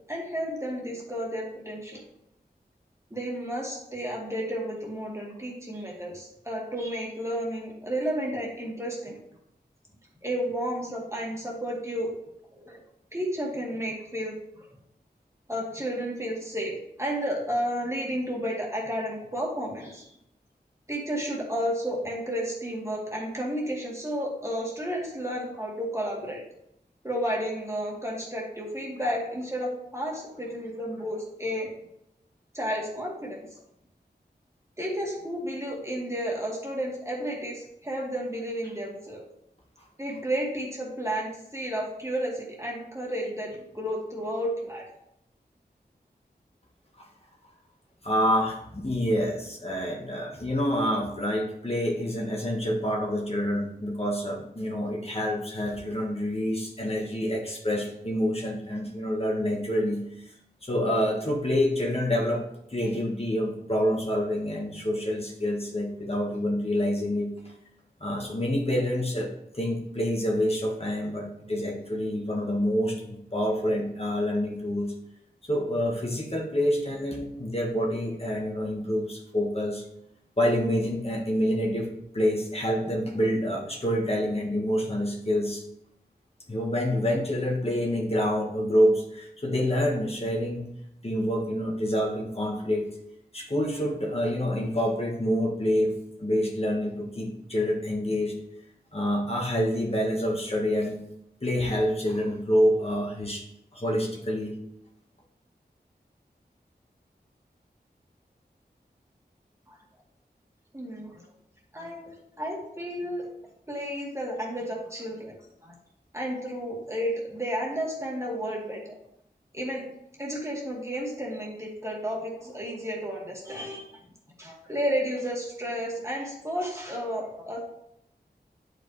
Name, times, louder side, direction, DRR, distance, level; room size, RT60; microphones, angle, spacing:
voice 1, 0.1-2.0 3.1-9.2 10.2-12.1 12.5-12.8 13.1-14.4 15.5-16.7 17.0-20.1 20.9-26.4 27.0-31.7 32.5-33.5 34.8-39.2 40.0-44.9 109.7-109.8 110.7-111.1 111.7-112.1 112.4-113.3 113.7-115.3 115.6-115.7 116.1-119.0 119.5-119.8 120.2-123.9 124.4-127.6, equal, 15° right, -3 dB, 2.1 m, -32 dB
voice 2, 48.0-60.3 60.6-62.4 62.7-67.3 68.0-69.3 69.5-74.9 75.4-79.8 80.4-85.6 86.5-90.7 91.0-92.9 93.3-95.9 96.2-98.4 98.9-101.0 101.4-103.4 103.7-104.6, equal, 35° left, -2 dB, 1.6 m, -27 dB
10.0 x 5.0 x 3.3 m, 0.78 s
wide cardioid pair, 70°, 17 cm